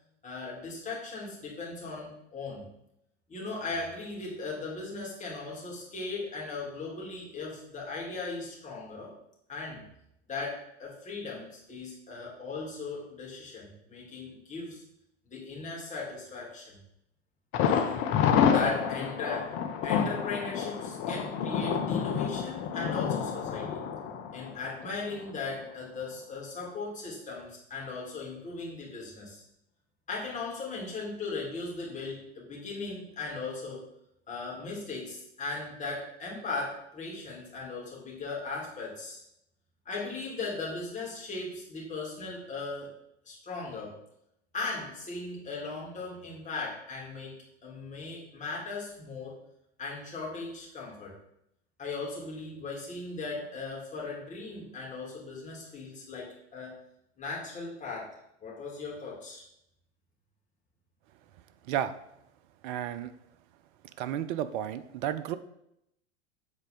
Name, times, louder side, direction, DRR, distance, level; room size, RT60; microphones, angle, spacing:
voice 1, 0.2-2.7 3.3-9.1 9.5-9.8 10.3-14.8 15.3-16.8 17.7-18.1 18.4-19.5 19.8-23.8 24.3-29.4 30.1-33.8 34.3-39.2 39.8-42.9 43.2-44.0 44.5-47.3 47.6-49.4 49.8-51.1 51.8-56.7 57.2-58.1 58.4-59.4, left 3 dB, 20° left, -4 dB, 3.1 m, -38 dB
Thunder, 17.5-25.3 25.6-25.7 26.1-26.2, left 7 dB, 40° left, 0.9 m, -28 dB
voice 2, 62.6-63.1 64.0-65.4, right 11 dB, 45° right, 13 dB, 0.6 m, -32 dB
8.2 x 4.3 x 5.3 m, 0.79 s
figure-of-eight pair, 90°, 34 cm